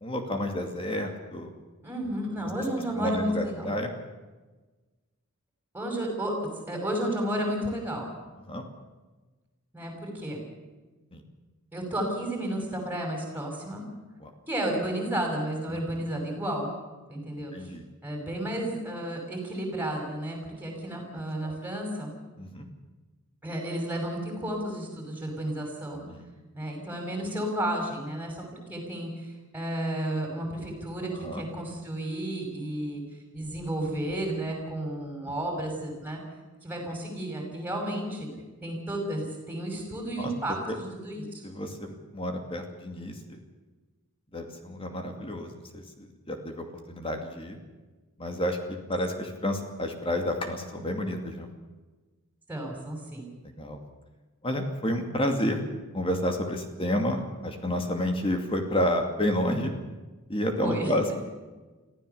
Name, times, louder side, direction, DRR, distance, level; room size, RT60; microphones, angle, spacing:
voice 1, 0.0-1.5 2.4-2.5 2.9-3.9 8.5-8.6 11.1-11.2 14.2-14.3 15.7-16.1 17.5-17.8 21.4-21.6 22.4-22.7 26.1-26.3 31.1-31.4 35.3-35.4 38.3-38.4 40.2-40.3 40.7-40.8 41.4-43.4 44.3-47.6 48.2-51.5 53.6-53.8 54.4-55.6 55.9-59.7 60.3-61.2, left 1 dB, 25° left, 4 dB, 2.5 m, -30 dB
voice 2, 1.8-3.7 5.7-6.3 6.7-8.1 9.7-10.4 11.7-13.8 14.5-16.7 17.1-17.7 18.0-22.1 23.4-26.0 26.5-28.4 28.7-29.3 29.5-33.0 33.3-36.2 36.6-38.3 38.6-41.4 52.5-53.3 60.6-61.2, right 1 dB, 10° right, 1 dB, 6.0 m, -32 dB
25.0 x 15.5 x 7.0 m, 1.2 s
head